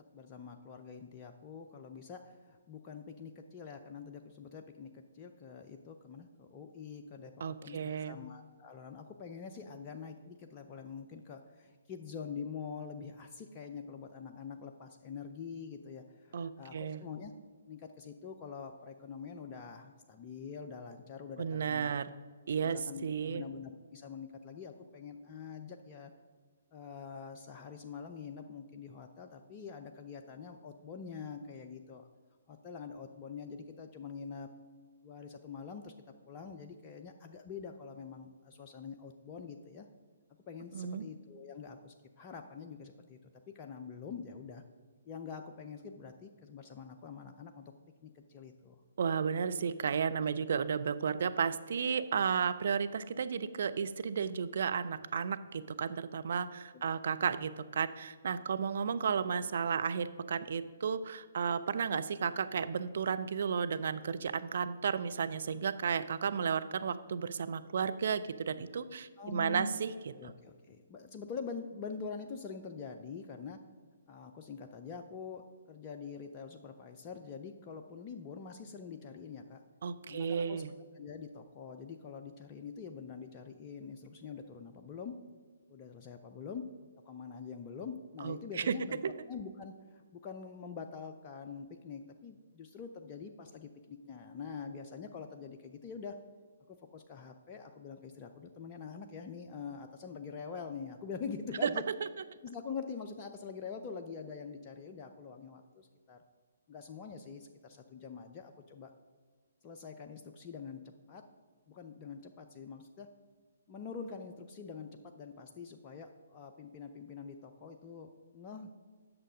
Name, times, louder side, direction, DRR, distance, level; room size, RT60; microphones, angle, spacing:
voice 1, 0.1-17.3 17.7-22.0 22.6-26.1 26.7-32.1 32.5-34.5 35.0-35.9 36.2-39.9 40.5-43.2 43.5-44.6 45.1-47.7 48.0-48.8 56.7-56.8 69.2-69.7 70.1-73.6 74.1-75.4 75.7-79.6 80.1-80.6 80.9-85.1 85.7-86.6 87.1-89.0 89.3-96.1 96.7-101.8 102.4-106.2 106.7-108.9 109.6-110.8 111.1-111.2 111.7-113.1 113.7-118.7, left 6 dB, 25° left, 4 dB, 0.5 m, -45 dB
voice 2, 7.4-8.2 16.3-17.0 21.4-22.1 22.5-23.4 40.7-41.0 49.0-69.9 79.8-80.7 88.2-88.7 89.0-89.1 101.6-101.7, right 6 dB, 50° right, 11 dB, 0.4 m, -33 dB
8.8 x 6.3 x 5.0 m, 1.5 s
figure-of-eight pair, 130°, 0 cm